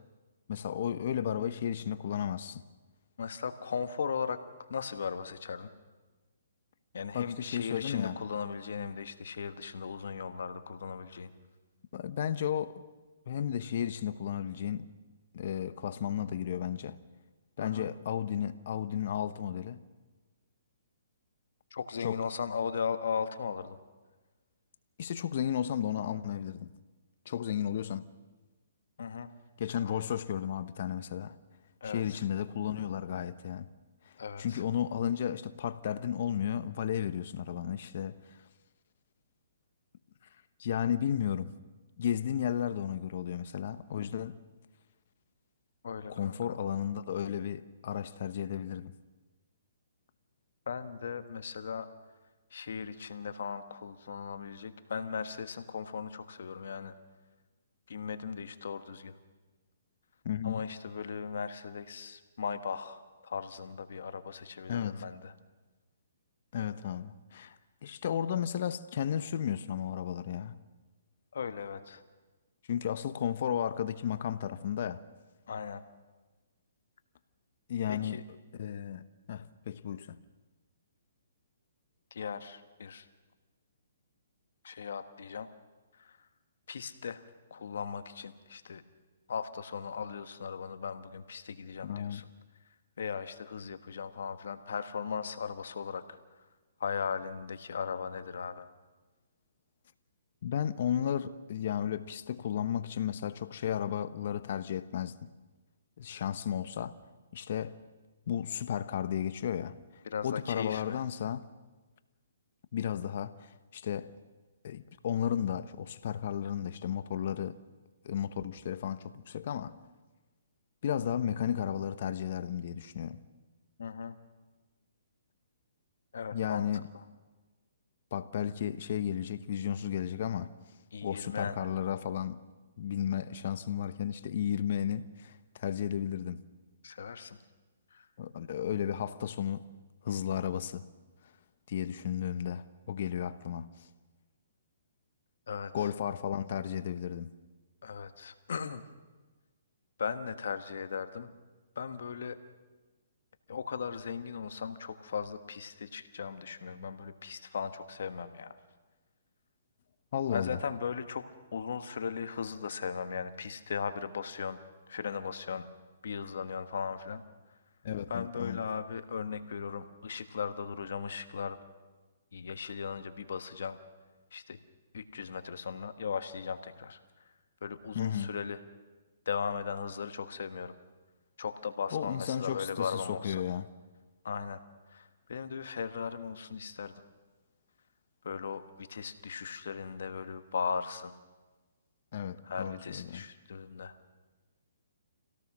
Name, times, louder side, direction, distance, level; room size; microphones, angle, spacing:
voice 1, 0.5-2.6 7.1-8.2 11.9-12.8 13.3-14.9 15.3-17.0 17.6-19.8 22.0-22.2 25.0-26.7 27.3-28.1 29.6-31.4 31.8-33.7 34.4-38.2 40.6-41.5 42.0-44.4 46.1-48.9 60.2-60.6 64.7-65.0 66.5-67.5 67.8-70.6 72.7-75.0 77.7-78.2 78.5-80.2 91.8-92.2 100.4-105.3 106.0-107.0 107.3-107.8 108.3-109.8 110.2-111.4 112.7-113.4 113.7-114.1 114.6-117.6 118.0-119.8 120.8-123.2 126.3-126.9 128.1-130.5 131.0-132.4 132.8-136.4 138.2-139.6 140.0-140.9 141.7-143.7 145.7-147.3 160.1-160.6 167.8-168.6 177.9-178.3 181.9-183.7 192.1-193.2, left 9 dB, 55° left, 1.0 m, -33 dB
voice 2, 3.2-4.4 4.7-5.7 6.9-11.3 17.6-17.9 21.7-23.8 29.0-29.3 31.8-32.2 34.2-34.6 45.8-46.6 50.7-51.9 52.5-56.9 57.9-59.2 60.4-65.3 67.4-67.5 71.3-72.0 75.5-75.8 77.9-78.2 82.1-83.1 84.6-85.5 86.0-86.2 86.7-87.2 87.5-88.8 89.3-92.3 93.0-96.2 96.8-98.7 110.0-111.0 123.8-124.2 126.1-126.6 126.9-127.0 130.9-131.5 136.8-137.4 137.9-138.1 145.5-145.9 147.8-148.8 150.0-151.3 151.7-152.4 153.5-158.6 160.3-164.6 164.9-165.7 166.0-167.2 168.1-171.6 172.3-173.8 174.3-174.6 174.9-177.0 177.6-178.6 179.2-180.8 181.4-183.4 184.2-184.6 184.9-186.9 188.2-191.2 192.4-193.9, left 6 dB, 70° left, 1.5 m, -37 dB
26.5 x 17.5 x 6.2 m
hypercardioid pair, 150°, 0 cm